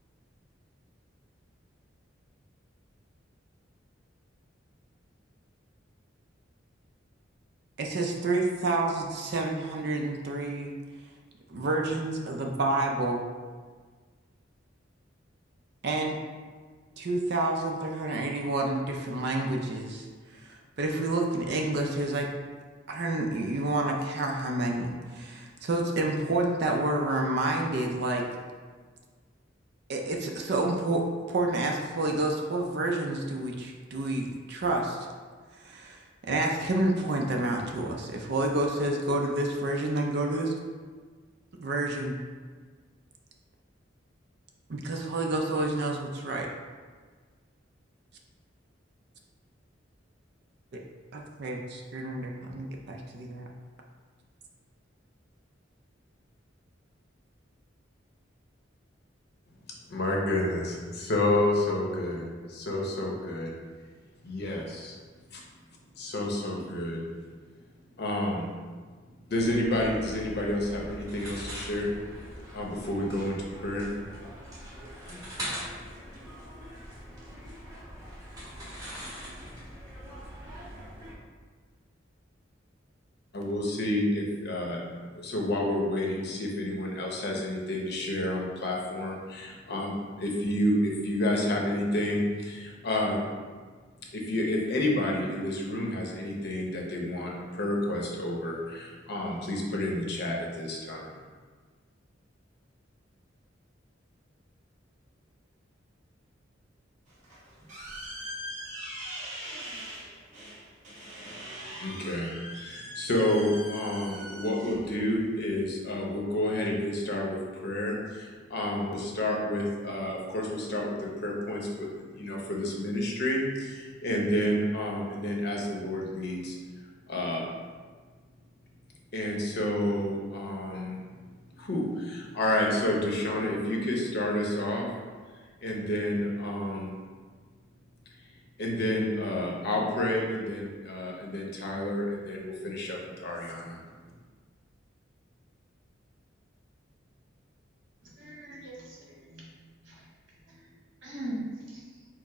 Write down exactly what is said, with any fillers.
It says three thousand seven hundred three versions of the Bible and two thousand three hundred eighty-one different languages. But if we look in English, there's like, I don't know, you want to count how many. So it's important that we're reminded, like, it's so important to ask Holy Ghost, what versions do we do we trust? And ask Him to point them out to us. If Holy Ghost says go to this version, then go to this version. Because Holy Ghost always knows what's right. Okay, let me get back to the app. My goodness, so, so good, so, so good. Yes, so, so good. Um, does anybody, does anybody else have anything else to share uh, before we go into prayer? I will see if, uh, so while we're waiting, see if anyone else has anything to share on the platform. Um, if you if you guys have anything, uh, if you if anybody in this room has anything that they want a prayer request over, um, please put it in the chat at this time. Okay, so um, what we'll do is uh, we'll go ahead and get started with prayer. Um, we'll start with, uh, of course, we'll start with the prayer points, for, you know, for this ministry, and then, um, and then as the Lord leads. Uh, and so, um, whew. All right. So, Deshauna, if you could start us off, and then, um, and then uh, I'll pray, and then, uh, and then Tyler, and then we'll finish up with Ariana.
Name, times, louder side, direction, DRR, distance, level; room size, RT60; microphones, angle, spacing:
voice 1, 7.8-10.7 11.5-13.3 15.8-16.2 17.0-20.1 20.3-22.3 22.9-28.2 29.9-35.1 35.6-40.5 41.6-42.2 44.7-46.5 50.7-50.8 51.1-53.5, right 2 dB, 60° right, 1 dB, 0.5 m, -29 dB
voice 2, 59.9-63.6 64.2-65.0 65.3-65.4 66.0-67.1 68.0-68.5 69.3-71.9 72.5-73.9 83.3-84.8 85.1-93.3 94.1-101.1 111.8-126.6 127.1-127.5 129.1-131.0 131.6-134.9 135.6-137.0 138.6-143.8, left 1 dB, 60° left, -1 dB, 0.8 m, -30 dB
sound 1, 69.3-81.1, equal, 20° right, 1.0 m, -42 dB
sound 2, 107.1-116.2, equal, 40° right, 1.2 m, -42 dB
voice 3, 148.2-149.5 149.8-150.1 150.5-150.7 151.0-152.1, right 1 dB, 80° right, -5 dB, 1.3 m, -40 dB
4.7 x 2.0 x 4.6 m, 1.5 s
head